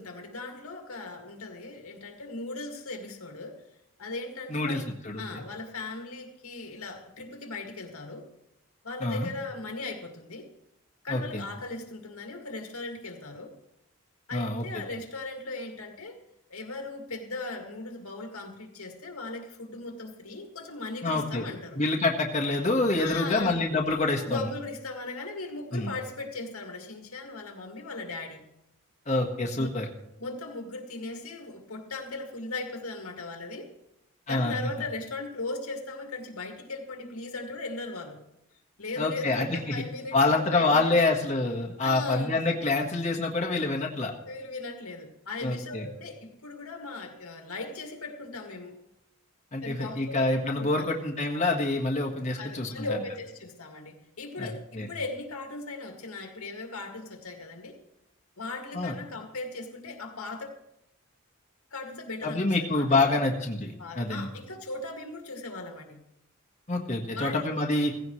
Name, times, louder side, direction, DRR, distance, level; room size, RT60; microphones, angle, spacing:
voice 1, 0.0-3.6 4.0-4.9 5.2-8.3 8.8-10.5 11.0-13.5 14.3-16.2 16.5-21.8 23.0-23.6 24.3-28.4 29.6-29.8 30.2-33.7 34.3-38.2 38.8-41.0 41.8-42.5 44.3-48.8 49.6-50.2 50.6-51.0 52.4-57.8 58.4-60.5 61.7-63.2 63.8-66.0 67.1-67.5, left 3 dB, 85° left, 3 dB, 2.2 m, -38 dB
voice 2, 4.5-5.4 9.0-9.3 11.1-11.4 14.3-14.8 21.0-21.4 21.7-24.4 25.7-25.9 29.1-29.9 34.3-34.7 39.0-39.6 40.1-44.1 45.4-45.9 49.5-53.0 54.4-54.9 58.7-58.9 62.2-64.3 66.7-67.9, left 2 dB, 35° left, 0 dB, 1.5 m, -27 dB
17.0 x 15.5 x 3.2 m, 0.85 s
head